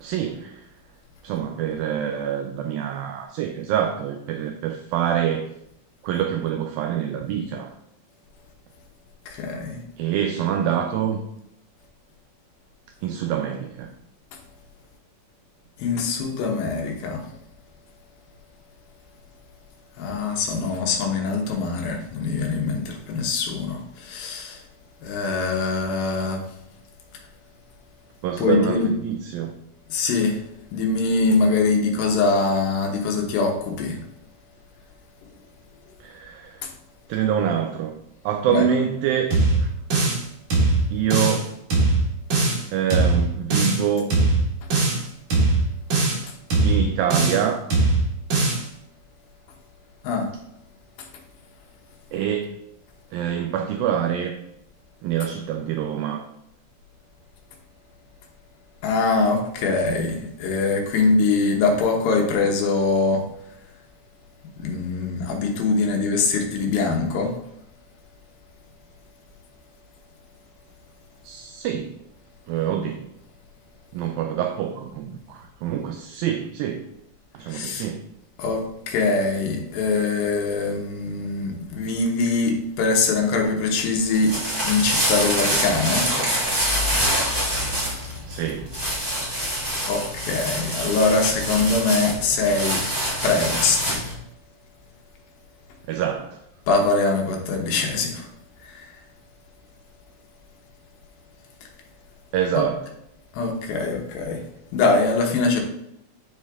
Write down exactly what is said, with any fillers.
Sì, insomma, per eh, la mia... Sì, esatto, per, per fare quello che volevo fare nella vita. Ok. E sono andato in Sud America. In Sud America. Ah, sono, sono in alto mare, non mi viene in mente proprio nessuno. Eh, Posso puoi dare un altro dirmi... indizio? Sì, dimmi magari di cosa, di cosa ti occupi. Te ne do un altro. Vai. Attualmente io ehm, vivo in Italia Ah, e eh, in particolare nella città di Roma. ah, ok. Eh, quindi da poco hai preso mm, abitudine di vestirti di bianco? Sì, eh, oddio, non parlo da poco comunque. Comunque sì, sì, diciamo di sì. Ok, ehm, vivi, per essere ancora più precisi, in Città del Vaticano? Sì, Ok, allora secondo me sei Prevost, esatto. Papa Leone quattordicesimo. Ok, Esatto. ok, ok. Dai, alla fine c'è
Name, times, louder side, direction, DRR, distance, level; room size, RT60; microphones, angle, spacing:
voice 1, 0.0-0.6 1.2-5.5 6.0-7.7 10.0-11.3 13.0-13.9 28.2-29.5 36.0-36.7 37.1-39.3 39.6-39.7 40.9-41.6 42.7-44.1 46.6-47.6 52.1-52.5 53.1-54.3 55.0-56.2 71.2-72.0 72.5-73.1 73.9-76.9 77.3-78.1 88.3-88.7 95.9-96.4 102.3-102.9, right 9 dB, 80° right, 4 dB, 2.2 m, -26 dB
voice 2, 9.3-9.8 15.8-17.3 20.0-24.6 25.0-26.5 28.4-28.9 29.9-30.4 30.7-34.0 36.6-36.7 38.5-38.6 50.0-50.3 58.8-63.3 64.6-67.4 77.5-77.9 78.4-84.4 84.6-86.1 89.3-89.5 89.8-92.8 93.2-94.0 96.7-98.3 98.6-98.9 102.6-102.7 103.3-104.4 104.7-105.6, left 3 dB, 70° left, 2 dB, 2.8 m, -23 dB
sound 1, 39.3-40.2 40.5-41.4 41.7-42.6 42.9-43.8 44.1-45.0 45.3-46.2 46.5-47.4 47.7-48.6, right 2 dB, 55° right, 3.2 m, -20 dB
Fuego Lampara, 83.9-94.2, equal, 25° right, 0.8 m, -25 dB
10.5 x 4.4 x 3.5 m, 0.80 s
omnidirectional pair, 4.5 m